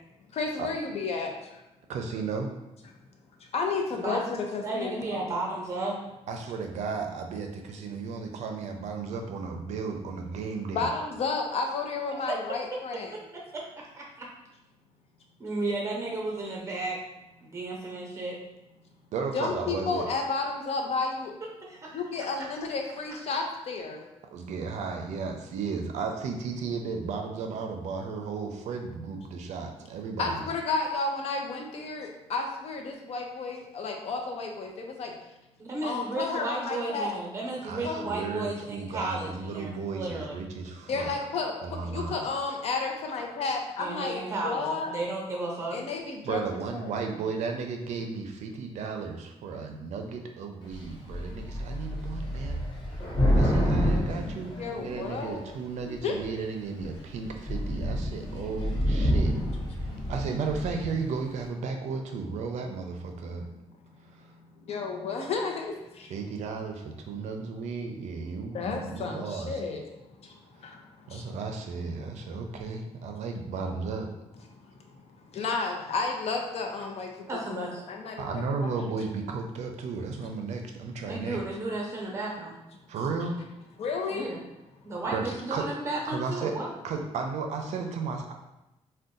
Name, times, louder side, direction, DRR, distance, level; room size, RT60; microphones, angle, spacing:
voice 1, 0.3-1.3 3.5-4.2 4.5-5.2 10.7-13.1 19.3-21.3 21.9-24.0 30.2-35.1 35.8-37.2 37.8-38.1 40.9-41.5 41.9-44.9 45.7-46.4 46.7-46.9 54.6-55.4 55.9-56.1 64.7-66.1 68.5-69.8 70.6-70.8 71.1-71.2 75.3-78.9 83.8-84.3, left 4 dB, 65° left, 1 dB, 0.6 m, -32 dB
voice 2, 1.9-2.5 6.3-10.9 19.1-20.1 24.3-30.4 37.6-41.1 41.6-42.2 46.2-52.6 53.0-53.1 53.3-59.4 59.7-63.5 64.1-64.3 66.1-69.6 71.1-74.1 78.2-81.4 82.9-83.4 85.1-85.7 86.1-86.6 86.8-88.3, right 4 dB, 80° right, 3 dB, 0.4 m, -34 dB
voice 3, 4.6-5.9 13.5-14.3 15.4-17.0 17.4-18.4 21.7-22.5 35.6-40.4 43.8-45.8 77.3-77.8 81.1-82.5 84.1-84.4 84.8-86.7, right 2 dB, 25° right, -1 dB, 0.8 m, -33 dB
Thunder / Rain, 50.7-50.8 51.1-55.2 55.9-56.4 56.8-57.0 57.2-61.0, equal, 45° left, 1.0 m, -28 dB
2.6 x 2.2 x 3.7 m, 0.94 s
cardioid pair, 120°, 12 cm